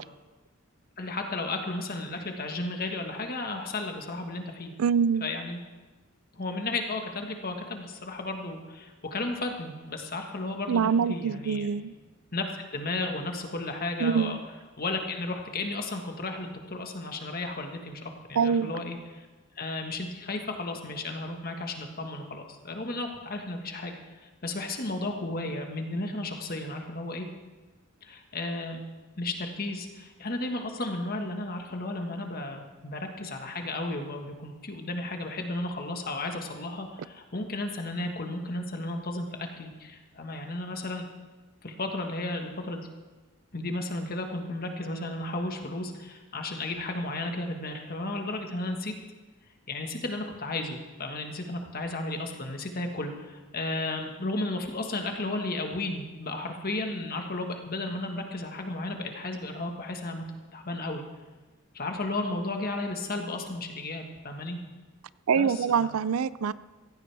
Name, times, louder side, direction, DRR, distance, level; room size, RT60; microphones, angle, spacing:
voice 1, 1.0-4.7 5.2-5.6 6.3-11.7 12.3-14.4 14.8-19.3 19.6-27.3 28.0-28.8 29.2-41.0 41.6-42.8 43.5-48.9 49.7-60.2 60.5-61.0 61.7-64.6 65.3-65.9, left 2 dB, 45° left, 4 dB, 1.5 m, -34 dB
voice 2, 4.8-5.3 10.7-11.9 14.0-14.4 18.4-18.7 65.3-66.5, right 6 dB, 90° right, 18 dB, 0.4 m, -25 dB
16.0 x 14.5 x 3.5 m, 1.2 s
head